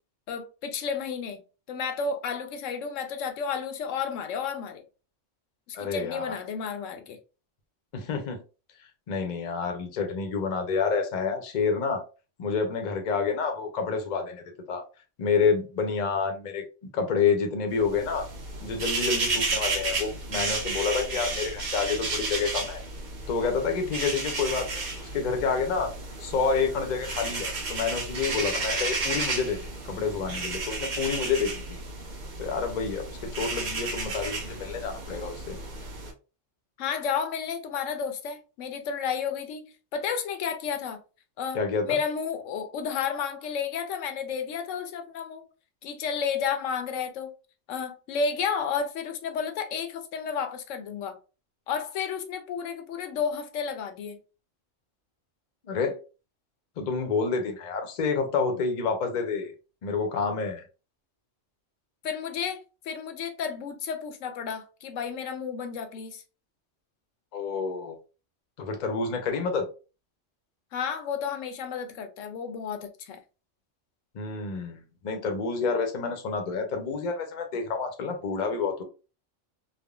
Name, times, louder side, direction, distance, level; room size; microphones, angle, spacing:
voice 1, 0.3-1.4 1.7-4.8 5.7-7.2 36.8-41.0 41.4-41.6 41.8-45.4 45.8-47.3 47.7-51.2 51.7-54.2 62.0-66.2 70.7-73.2, left 6 dB, 85° left, 1.0 m, -32 dB
voice 2, 5.7-6.3 7.9-8.4 9.1-12.0 12.4-14.8 15.2-16.6 16.9-18.3 18.6-22.8 23.3-25.9 26.2-29.6 29.8-31.8 32.4-35.6 41.5-41.8 55.6-56.0 56.8-59.5 59.8-60.6 67.3-68.0 68.6-69.7 74.1-78.8, left 5 dB, 45° left, 0.6 m, -28 dB
sound 1, 17.8-36.1, right 3 dB, 45° right, 0.7 m, -32 dB
3.4 x 2.1 x 2.3 m
omnidirectional pair, 1.3 m